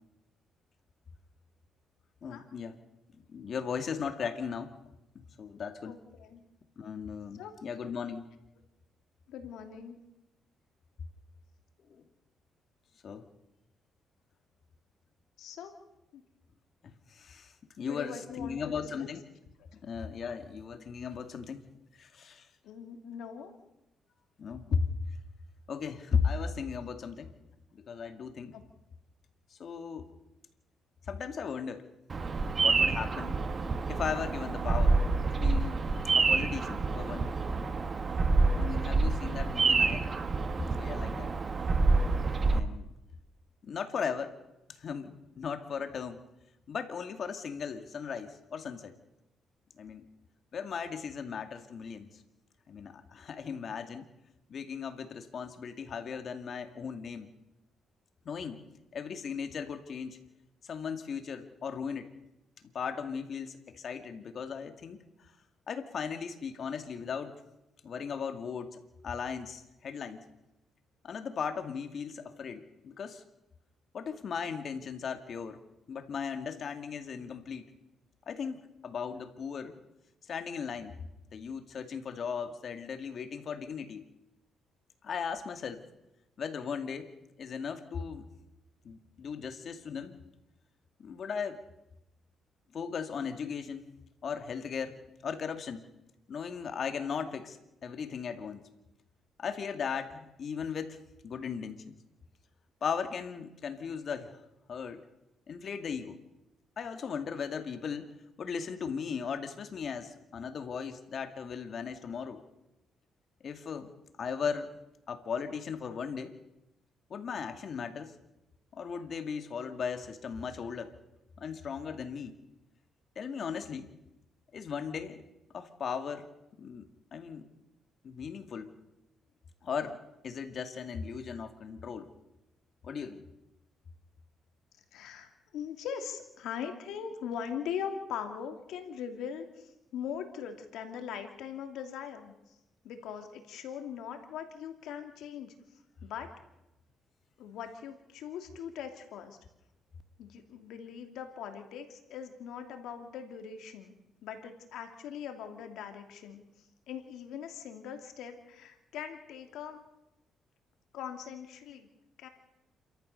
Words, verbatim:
Oh, yeah. Your voice is not cracking now, so that's good. Okay. And uh, So, yeah, good morning. good morning. So So, you today were what you thinking want to about discuss? something? Uh, yeah, you were thinking about something? Mm, no. No? Okay, I was thinking about something because I do think. Okay. So sometimes I wonder what would happen if I were given the power to be a politician for one day. I mean, have you seen that movie Nayak? Yeah, like that. I mean, not forever, not for a term, but only for a single sunrise or sunset. I mean, where my decision matters to millions. I mean, I, I imagine waking up with responsibility heavier than my own name, knowing every signature could change someone's future or ruin it. Part of me feels excited because I think I could finally speak honestly without worrying about votes, alliance, headlines. Another part of me feels afraid because what if my intentions are pure but my understanding is incomplete? I think about the poor standing in line, the youth searching for jobs, the elderly waiting for dignity. I ask myself whether one day is enough to do justice to them. Would I focus on education or healthcare or corruption, knowing I cannot fix everything at once? I fear that even with good intentions, power can confuse the herd, inflate the ego. I also wonder whether people would listen to me or dismiss me as another voice that will vanish tomorrow. If uh, I were a politician for one day, would my action matters or would they be swallowed by a system much older and stronger than me? Tell me honestly, is one day of power, mm, I mean, meaningful or is it just an illusion of control? What do you think? Mm, Yes, I think one day of power can reveal more truth than the lifetime of desire because it shows not what you can change, but what you choose to touch first. You believe the politics is not about the duration, but it's actually about the direction. And even a single step can take a consensually can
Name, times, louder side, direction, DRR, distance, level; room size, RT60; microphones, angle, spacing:
voice 1, 2.2-2.7 3.3-4.7 5.4-6.0 6.8-8.3 11.9-12.0 13.0-13.2 16.8-19.2 19.8-21.6 22.0-22.5 24.4-24.9 25.7-27.3 27.7-28.5 29.6-30.1 31.1-31.8 32.6-33.4 33.9-35.0 35.3-37.3 38.6-40.1 40.8-41.3 42.5-42.9 43.6-44.3 44.8-46.2 46.7-48.9 49.8-50.1 50.5-52.1 52.7-54.1 54.5-57.3 58.2-58.6 58.9-60.2 60.6-62.1 62.7-65.0 65.7-67.3 67.8-70.2 71.0-73.2 73.9-75.6 75.9-77.7 78.3-79.8 80.3-80.9 81.3-84.0 85.0-85.8 86.4-87.1 87.4-88.3 88.8-90.2 91.0-91.6 92.7-93.9 94.2-94.9 95.2-95.8 96.3-97.6 97.8-98.6 99.4-101.0 101.2-101.9 102.8-104.4 104.7-105.0 105.5-106.2 106.8-108.1 108.4-112.4 113.4-113.9 114.2-114.7 115.1-116.3 117.1-118.1 118.7-120.9 121.4-122.3 123.2-123.9 124.5-125.2 125.5-126.3 126.6-127.5 128.0-128.7 129.6-130.0 130.2-132.1 132.8-133.2, left 6 dB, 55° left, 7 dB, 2.3 m, -37 dB
voice 2, 5.8-6.4 7.4-7.5 9.3-10.0 15.4-15.8 16.1-16.2 17.9-19.1 22.6-23.5 28.5-28.6 134.9-142.3 142.8-145.5 146.0-146.3 147.4-149.4 150.2-153.9 154.2-156.4 156.9-159.8 160.9-161.9 162.2-162.3, left 8 dB, 85° left, 5 dB, 2.7 m, -41 dB
Bird vocalization bird call bird song, 32.1-42.6, right 3 dB, 35° right, 1.5 m, -27 dB
28.0 x 14.0 x 6.7 m, 0.92 s
cardioid pair, 90°, 0 cm